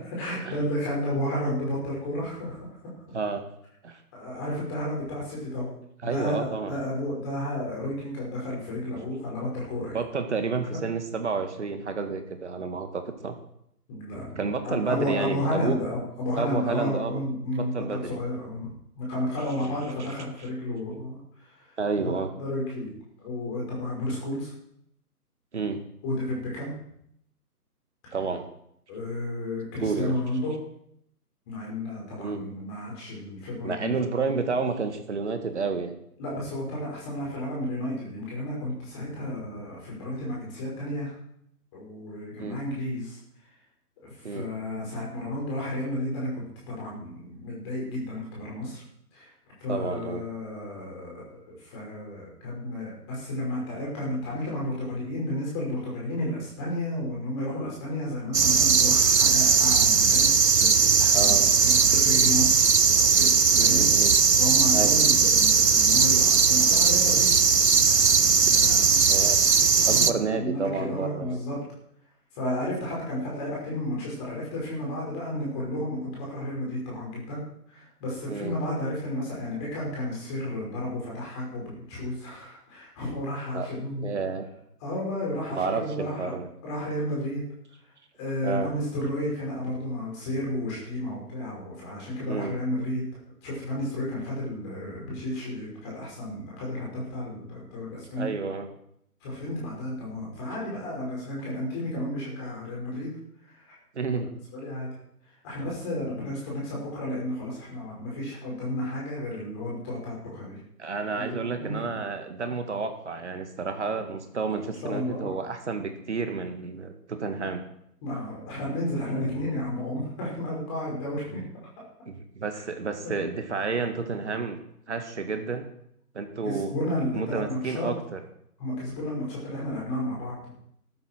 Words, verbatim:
لا دخلنا وهرب بنط الكورة. اه. عارف انت هرب بتاع السيتي طبعا، ايوه اه ده طبعا. ده ابوه ده روي كين كان دخل في رجل ابوه خلاه نط الكورة يعني. بطل تقريبا في سن السبعة وعشرين حاجة زي كده على ما أعتقد، صح؟ لا كان بطل ابو بدري ابو يعني هالاند أبوه. ابو أبو هالاند هالاند اه أه بطل كان بدري. صغير. كان خدوا مع بعض فدخل في رجله. أيوه ده اه. ده روي كين، وطبعا بول سكولز أمم. وديفيد بيكهام. طبعا. آه، أسطوري كريستيانو ده. رونالدو، مع ان طبعا أمم. ما عادش الفيلم مع إنه اليونايتد. البرايم بتاعه ما كانش في اليونايتد قوي يعني. لا بس هو طلع احسن لاعب في العالم من اليونايتد. يمكن انا كنت ساعتها في البرازيل مع جنسيات تانية وكان معاه أمم. انجليز. أمم. فساعة ما رونالدو راح ريال مدريد انا كنت طبعا متضايق جدا، انا كنت بره مصر. ف طبعا اه. فكان بس لما انت كان اتعاملت مع البرتغاليين، بالنسبه للبرتغاليين الاسبانيا وان هم يروحوا لاسبانيا زي ما انت مثلا تروح حاجه اعلى، فاهم؟ زي اه. كانك تسافر مصر او كده، أمم. فاهمني؟ أمم. فهم عندهم أيوه. ال- ال- ان هو يروح اسبانيا طبعا. ريال مدريد حاجه آه. أكبر نادي ملكي، طبعا اه بره. بالظبط. فعرفت حتى كان خد لعيبه كتير من مانشستر. عرفت فيما بعد بقى ان كلهم، كنت بكره ريال مدريد طبعا جدا، بس فيما أمم. بعد عرفت ان مثلا يعني بيكهام كان السير ضربه فتح حاجبه بالشوز وراح آه. عشان ياه. اه والله راح ما عشان أعرفش راح الحوار ده. راح ريال مدريد. آه اه. فان ستروي خناقه برضه مع السير وشتيمه وبتاع، فعشان كده راح أمم. ريال مدريد. شفت فان ستروي كان خد البيشيتش، خد احسن، خد الهداف بتاع الدوري الاسباني. أيوه. ففهمت بعدها انت ما- فعادي بقى، انا أصلاً كان انتيمي كمان بيشجع ريال مدريد، أمم. فبالنسبه لي عادي. احنا بس ربنا يستر نكسب بكره، لان خلاص احنا ما فيش قدامنا حاجه غير اللي هو البطوله بتاعت بكره دي. انا عايز اقول لك ان انا ده المتوقع يعني الصراحه، مستوى ان مانشستر شاء يونايتد هو الله. احسن بكتير من توتنهام. ما احنا بننزل احنا الاثنين يا عم عمر احنا القاع الدوري. بس بس دفاعيا توتنهام هش جدا. انتوا كسبونا الثلاث متماسكين ماتشات، اكتر. هما كسبونا الماتشات اللي احنا لعبناها مع بعض.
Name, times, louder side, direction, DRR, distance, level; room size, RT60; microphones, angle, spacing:
voice 1, 0.0-2.7 4.1-5.7 6.0-10.0 13.9-21.7 22.0-22.9 23.2-24.5 26.0-26.7 28.0-28.2 28.9-30.5 31.5-33.9 36.2-41.2 41.7-43.2 44.0-48.8 49.1-49.3 49.6-62.6 62.9-67.3 67.8-69.0 69.8-71.6 72.3-84.2 84.8-86.3 86.6-87.4 88.2-93.1 93.4-98.3 99.2-103.1 103.4-103.8 104.2-104.9 105.4-112.0 114.5-115.4 118.0-121.4 122.5-122.6 126.4-127.9 128.6-130.4, left 1 dB, 20° left, -4 dB, 5.4 m, -32 dB
voice 2, 6.0-6.8 9.9-13.3 14.4-15.8 16.4-17.2 17.7-18.2 19.6-19.8 21.8-22.3 25.5-25.8 28.1-28.5 29.8-30.2 32.2-32.4 33.6-35.9 42.4-42.6 44.2-44.5 49.7-50.2 61.1-61.4 63.6-64.2 64.7-65.0 69.1-69.4 69.9-71.4 78.3-78.6 83.5-83.7 84.0-84.5 85.6-86.5 88.4-88.7 92.3-92.6 98.2-98.7 103.9-104.3 110.8-117.6 121.3-121.4 122.1-124.6 124.9-125.7 126.1-126.7 127.1-128.2, right 4 dB, 45° right, 6 dB, 2.1 m, -30 dB
sound 1, 58.3-70.1, right 5 dB, 80° right, 0.9 m, -19 dB
14.0 x 13.0 x 4.6 m, 0.74 s
figure-of-eight pair, 150°, 47 cm